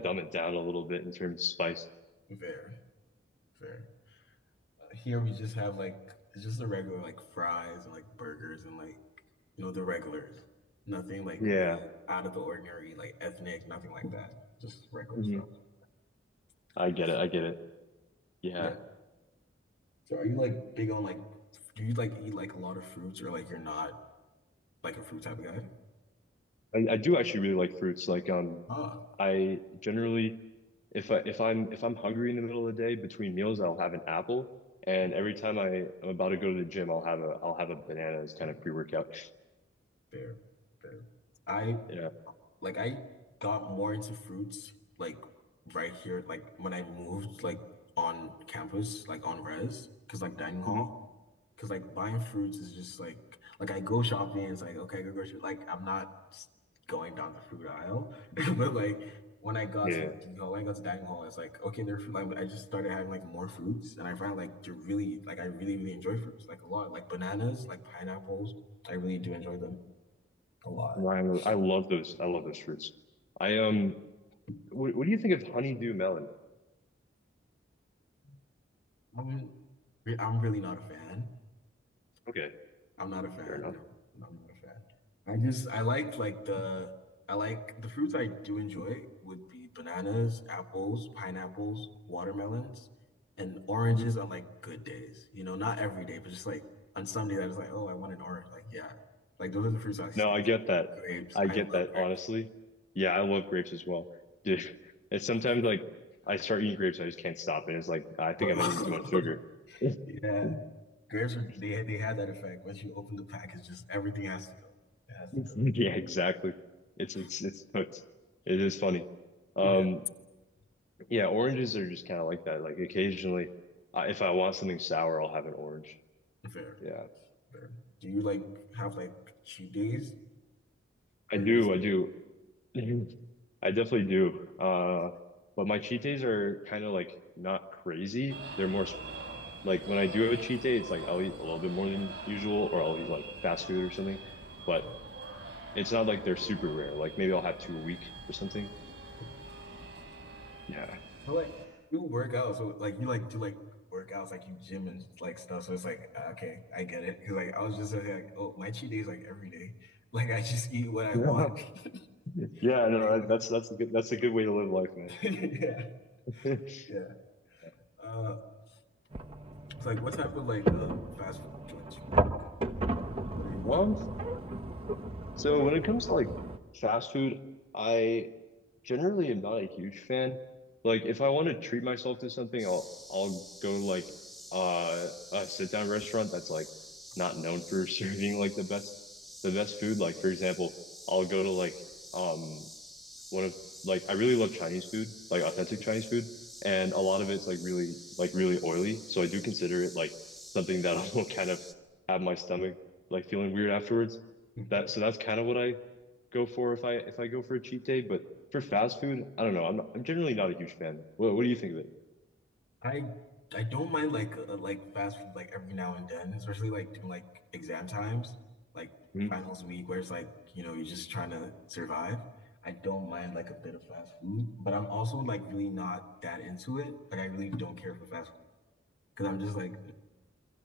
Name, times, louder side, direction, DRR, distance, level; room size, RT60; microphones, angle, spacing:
voice 1, 0.0-1.9 11.4-11.8 15.1-15.4 16.8-17.6 18.4-18.8 26.7-28.6 29.2-30.3 30.9-34.5 34.9-39.3 41.9-42.1 50.7-50.8 59.8-60.1 71.0-72.9 73.4-74.0 74.7-76.3 82.3-82.5 83.5-83.7 93.9-94.1 100.2-100.9 101.3-102.5 102.9-104.1 104.4-104.7 105.1-105.8 106.3-109.3 109.8-110.0 110.4-110.6 115.3-116.5 117.0-118.0 118.5-119.0 119.6-120.0 121.1-123.5 123.9-126.0 126.8-127.1 131.3-132.1 132.7-133.1 133.6-135.1 135.6-139.0 139.6-144.2 144.7-144.9 145.7-148.7 150.7-151.0 161.1-161.5 162.3-165.2 166.4-166.9 167.6-167.7 173.6-174.0 175.4-176.3 176.7-177.4 177.7-178.3 178.8-180.4 180.8-184.1 184.5-186.7 187.2-188.9 189.4-190.7 191.1-191.7 192.1-192.6 193.3-193.5 193.8-196.3 196.6-200.1 200.5-201.6 202.1-202.7 203.1-204.2 204.7-205.8 206.3-208.2 208.5-211.9 219.1-219.3, left 2 dB, 40° left, 11 dB, 0.9 m, -31 dB
voice 2, 2.3-2.8 3.6-3.9 4.8-6.0 6.3-9.0 9.6-10.4 10.9-11.8 12.1-14.3 14.6-15.4 18.6-18.7 20.1-21.3 21.8-24.0 24.8-25.7 28.7-29.0 40.1-40.4 40.8-41.1 41.5-41.9 42.6-43.1 43.4-44.7 45.0-45.2 45.7-47.6 48.0-50.9 51.6-56.5 56.9-68.5 68.8-69.8 70.6-71.0 71.3-71.5 74.5-74.6 78.2-78.4 79.1-79.5 80.0-81.3 83.0-83.8 84.1-84.8 85.3-86.9 87.3-92.9 93.4-96.6 96.9-99.0 99.4-100.2 101.0-102.0 108.4-109.3 109.7-110.6 111.1-114.7 115.1-115.6 117.1-117.3 119.6-119.9 126.4-126.8 127.5-129.2 129.4-130.1 131.3-131.7 144.8-144.9 149.2-149.4 151.3-151.5 151.9-153.6 153.9-161.6 161.9-162.1 162.6-162.7 163.0-163.3 165.1-165.9 166.3-166.5 166.9-167.2 167.5-167.7 168.0-168.5 169.8-172.2 173.3-173.8 204.6-204.9 212.8-213.2 213.5-217.2 217.5-218.3 218.7-218.9 219.3-222.2 222.6-228.3 229.2-229.9, left 2 dB, 55° left, 4 dB, 1.5 m, -36 dB
sound 1, 138.3-151.7, right 2 dB, 65° right, 7.4 m, -44 dB
Robotic Drone, 169.1-176.6, right 1 dB, 30° right, 1.1 m, -34 dB
sound 2, 182.6-201.7, equal, ahead, 2.0 m, -49 dB
29.0 x 24.5 x 7.9 m, 1.1 s
head